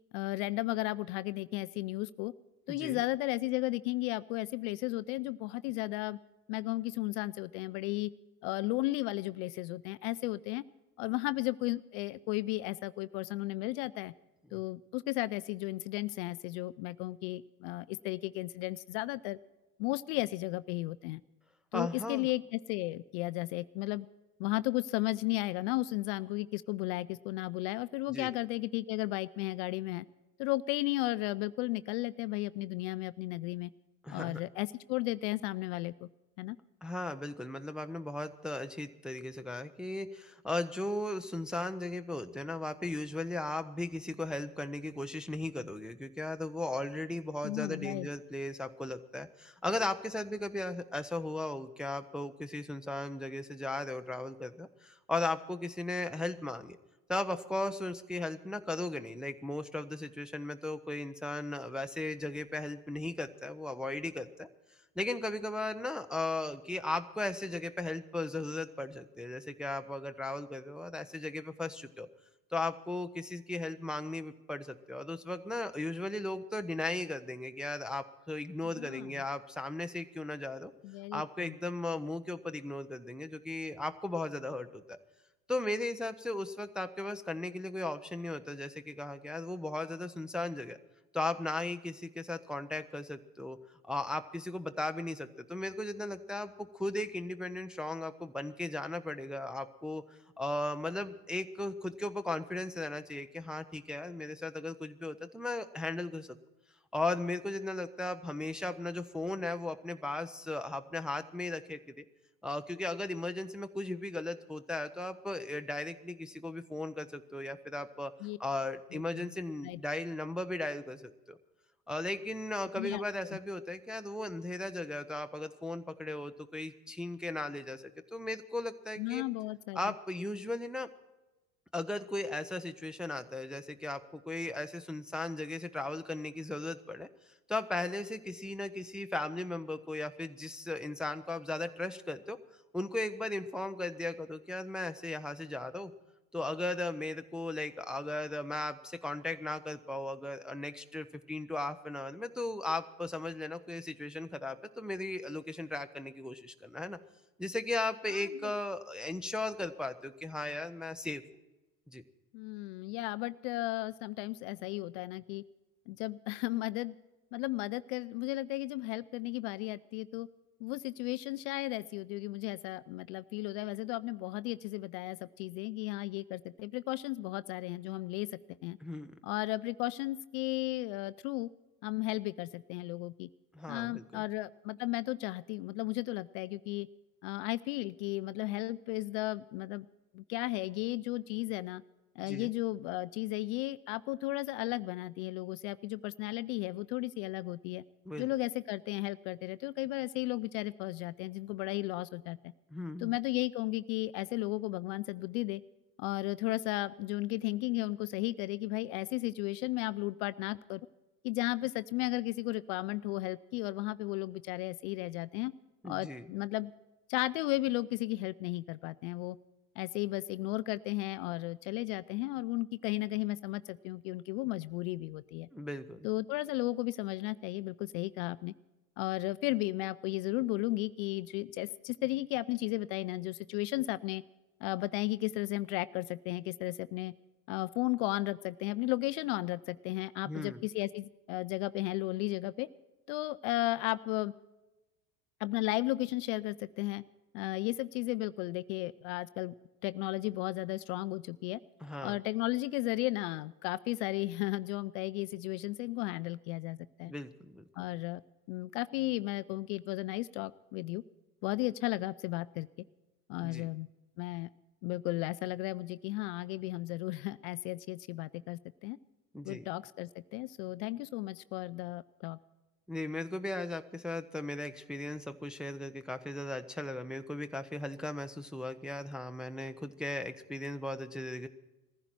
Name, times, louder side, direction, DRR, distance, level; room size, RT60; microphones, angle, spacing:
voice 1, 0.1-2.3 2.7-6.2 6.5-8.1 8.4-10.6 11.0-14.1 14.5-19.4 19.8-21.2 21.7-24.1 24.4-30.0 30.4-33.7 34.1-36.1 36.4-36.6 47.4-48.1 78.8-79.2 80.8-81.5 118.2-118.4 118.9-119.3 119.6-119.8 122.7-123.0 129.0-129.9 158.1-158.5 162.3-165.4 165.9-166.9 167.3-170.3 170.6-178.3 178.6-178.8 179.2-181.5 181.8-183.3 183.7-186.9 187.2-189.9 190.1-191.8 192.2-197.8 198.2-202.4 203.0-205.6 206.0-210.8 211.2-215.5 215.8-216.7 217.1-219.4 219.8-225.5 226.0-228.5 229.0-234.2 234.6-237.1 237.5-242.7 243.1-244.3 245.4-247.0 247.3-249.5 249.8-251.6 252.0-257.1 257.8-258.2 258.5-261.0 261.4-262.7 263.3-263.9 264.2-264.5 264.8-269.0 269.5-272.4, left 19 dB, 45° left, 16 dB, 0.5 m, -34 dB
voice 2, 2.7-3.0 14.5-14.6 21.7-22.3 28.1-28.3 34.0-34.4 36.8-56.8 57.1-64.5 65.0-72.1 72.5-80.7 81.1-85.0 85.5-90.8 91.1-93.6 93.8-100.0 100.4-106.3 106.9-112.0 112.4-118.1 118.4-121.4 121.9-127.8 128.1-129.2 129.7-130.9 131.7-137.1 137.5-142.4 142.7-145.9 146.3-157.0 157.4-161.2 161.9-162.0 178.8-179.1 183.5-184.2 192.3-192.5 198.1-198.3 202.7-203.2 215.8-216.2 225.5-226.0 240.2-240.6 251.8-252.2 257.1-257.6 263.4-263.7 269.3-269.7 272.9-281.5, left 2 dB, ahead, 6 dB, 0.5 m, -37 dB
21.0 x 15.0 x 4.5 m, 1.1 s
hypercardioid pair, 80°, 50 cm